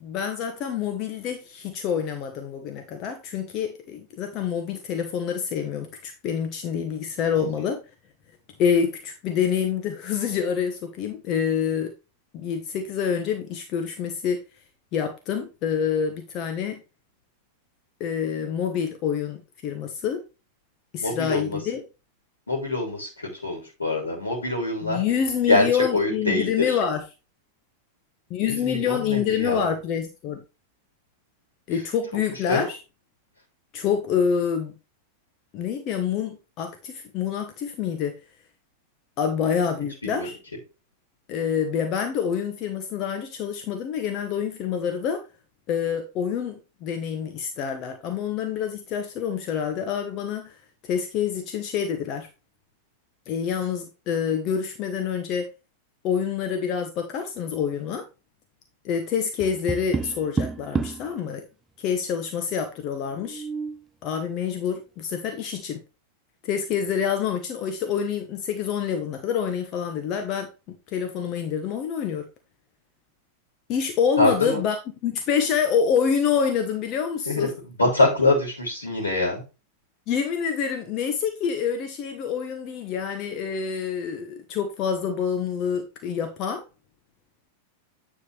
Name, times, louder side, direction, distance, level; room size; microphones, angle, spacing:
voice 1, 0.0-7.8 8.6-11.9 12.3-14.4 14.9-16.8 18.0-19.4 19.6-20.2 20.9-21.8 24.8-27.0 28.3-30.4 31.7-32.8 33.7-34.7 35.5-38.1 39.2-40.3 41.3-45.2 45.7-50.6 50.8-52.3 53.3-55.5 56.0-58.1 58.8-61.4 61.8-63.4 64.0-65.8 66.4-70.5 70.9-72.2 73.7-74.8 75.0-77.5 80.1-86.6, left 7 dB, 40° left, 1.2 m, -27 dB
voice 2, 21.0-21.6 22.5-25.0 25.5-25.7 25.9-26.8 28.4-29.7 32.5-32.6 40.0-40.3 74.2-74.6 77.3-79.4, left 2 dB, 75° left, 3.0 m, -24 dB
Tap, 59.4-61.1 63.1-63.9, right 4 dB, 15° right, 0.5 m, -29 dB
9.7 x 4.8 x 3.3 m
figure-of-eight pair, 90°, 0 cm